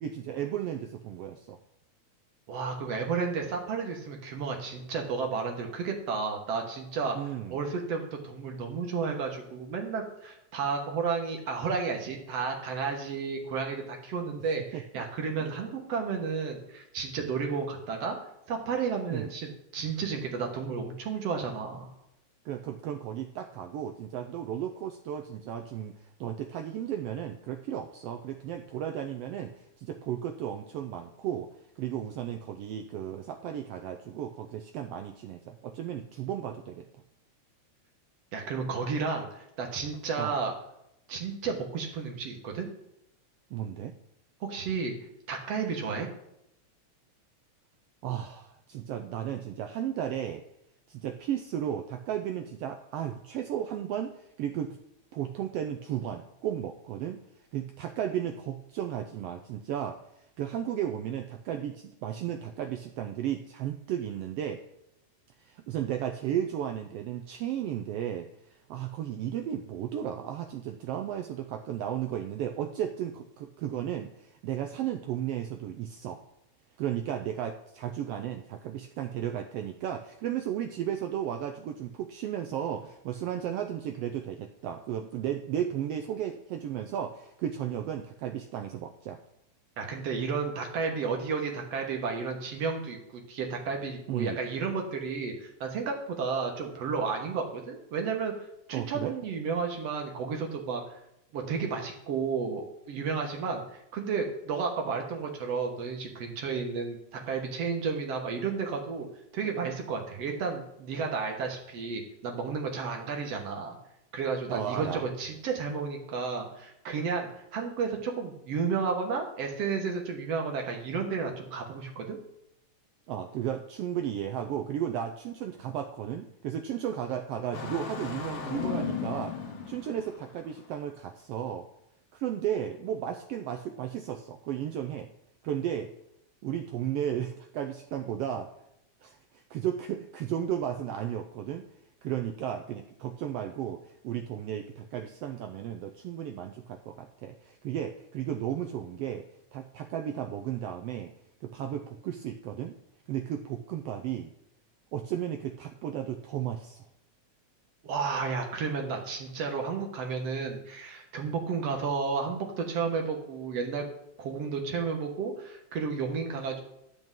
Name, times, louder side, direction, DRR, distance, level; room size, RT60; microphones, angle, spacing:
voice 1, 0.0-1.6 7.1-7.6 14.7-15.1 19.1-19.3 22.4-31.5 31.8-36.9 40.2-40.4 43.5-43.9 48.0-50.4 50.9-54.8 55.1-57.2 57.5-60.0 60.4-64.6 65.4-76.2 76.8-89.2 94.1-94.4 98.7-99.1 114.5-115.0 123.1-129.4 129.7-131.7 132.1-135.1 135.4-135.9 136.4-138.5 139.0-141.7 142.0-149.2 149.5-151.1 151.4-152.8 153.1-154.3 154.9-156.8, right 10 dB, 90° right, 6 dB, 1.4 m, -34 dB
voice 2, 2.5-7.2 7.5-18.2 18.5-21.9 38.3-40.5 41.1-42.7 44.4-45.0 45.3-46.1 89.8-98.3 98.7-100.9 101.3-103.6 103.9-109.1 109.3-113.8 114.1-122.2 157.8-163.9 164.2-166.6, right 5 dB, 65° right, 2 dB, 2.1 m, -32 dB
Engine starting, 127.5-130.5, left 7 dB, 70° left, 1.1 m, -35 dB
12.0 x 7.9 x 3.7 m, 0.84 s
omnidirectional pair, 3.3 m